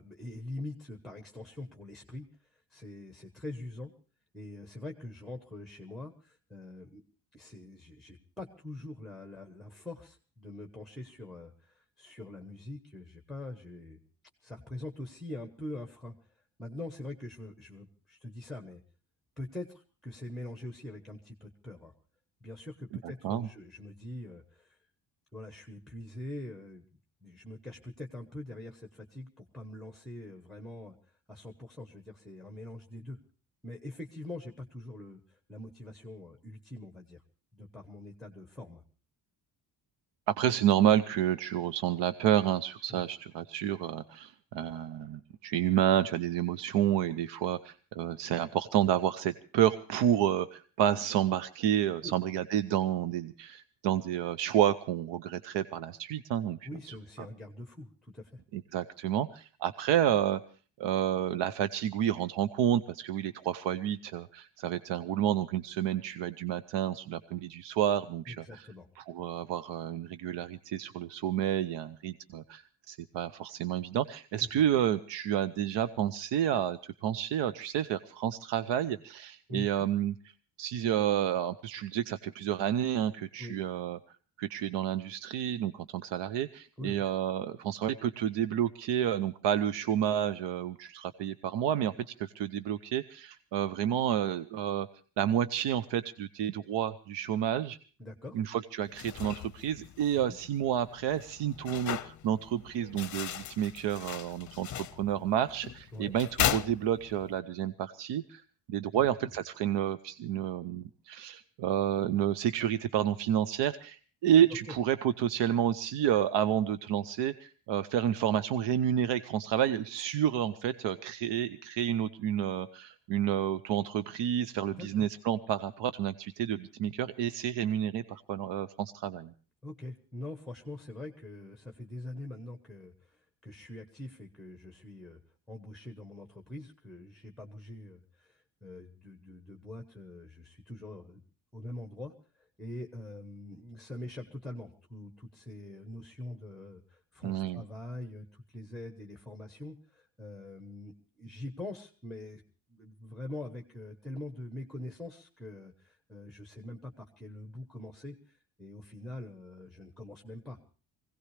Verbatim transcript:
et limite par extension pour l'esprit. C'est c'est très usant et heu, c'est vrai que je rentre chez moi, hem, c'est j'ai j'ai pas toujours la la la force de me pencher sur, heu, sur la musique, j'ai pas j'ai ça représente aussi un peu un frein. Maintenant, c'est vrai que je veux je veux je te dis ça, mais peut-être que c'est mélangé aussi avec un petit peu de peur, hein. Bien sûr que peut-être D'accord. je je me dis, heu, voilà, je suis épuisé, heu, je me cache peut-être un peu derrière cette fatigue pour pas me lancer, heu, vraiment à cent pour cent. Je veux dire, c'est un mélange des deux. Mais effectivement, j'ai pas toujours le la motivation, heu, ultime, on va dire, de par mon état de forme. Après, c'est normal que tu ressens de la peur, hein, sur ça, je te rassure, heu heu, tu es humain, tu as des émotions et des fois, heu, c'est important d'avoir cette peur pour, heu, pas s'embarquer, heu, Oui, s'embrigader dans des dans des, heu, choix qu'on regretterait par la suite, hein, donc heu, oui, c'est surtout aussi pas un garde-fou, tout à fait. exactement. Après, heu heu, la fatigue, oui, rentre en compte parce que oui, les trois fois huit, heu, ça va être un roulement, donc une semaine, tu vas être du matin, ensuite de l'après-midi, du soir, donc heu, Exactement. pour, heu, avoir, heu, une régularité sur le sommeil et un rythme, c'est pas forcément évident. Est-ce que, Mmh. heu, tu as déjà pensé à te pencher, heu, tu sais, vers France Travail et Mmh. hem, si, heu, en plus tu le disais que ça fait plusieurs années, hein, que Oui. tu, heu, que tu es dans l'industrie, donc en tant que salarié Oui, et oui. heu, France Travail peut te débloquer, heu, donc pas le chômage, heu, où tu seras payé par mois, mais en fait, ils peuvent te débloquer, heu, vraiment, heu heu, la moitié, en fait, de tes droits du chômage D'accord. une fois que tu as créé ton entreprise et heu, six mois après, si ton entreprise donc de beatmaker, heu, en auto-entrepreneur marche et Ouais. ben, ils te redébloquent, heu, la deuxième partie des droits et en fait, ça te ferait une, heu, fi une, hem, heu, une sécurité pardon financière et tu OK. pourrais potentiellement aussi, heu, avant de te lancer, heu, faire une formation rémunérée avec France Travail sur, heu, en fait, heu, créer créer une auto une, heu, une, heu, auto-entreprise, faire le D'accord. business plan par rapport à ton activité de beatmaker et c'est rémunéré par Pôle heu, France Travail. OK. Non, franchement, c'est vrai que ça fait des années maintenant que que je suis actif et que je suis, heu, embauché dans mon entreprise, que j'ai pas bougé, heu heu, de de de boîte, heu, je suis toujours, heu, au même endroit et hem, ça m'échappe totalement, tout toutes ces notions de France Oui, Travail, heu, toutes les aides et les formations. Hem, j'y pense, mais vraiment avec, heu, tellement de méconnaissances que, heu, je sais même pas par quel bout commencer et au final, heu, je ne commence même pas.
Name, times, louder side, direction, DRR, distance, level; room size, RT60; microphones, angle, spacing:
voice 1, 0.0-3.9 4.3-7.0 7.3-14.0 14.4-16.2 16.6-18.8 19.4-21.9 22.4-24.8 25.3-26.8 27.2-33.2 33.6-37.2 37.5-38.8 42.9-43.0 52.0-52.1 56.6-58.4 68.3-68.9 79.5-79.7 83.4-83.6 86.8-87.0 98.0-98.4 100.3-100.4 105.9-106.1 108.9-109.0 114.7-114.8 124.8-125.1 129.6-135.2 135.5-141.2 141.5-152.4 152.7-160.6, left 1 dB, ahead, 4 dB, 1.0 m, -44 dB
voice 2, 40.3-56.9 58.5-60.4 60.8-68.7 69.0-80.1 80.6-84.0 84.4-91.9 92.2-94.9 95.2-97.8 98.3-108.4 108.7-129.3 147.2-147.6, right 10 dB, 80° right, 13 dB, 0.8 m, -30 dB
sound 1, 98.8-107.4, left 11 dB, 45° left, 0.7 m, -37 dB
24.0 x 17.0 x 3.3 m, 0.38 s
cardioid pair, 175°, 42 cm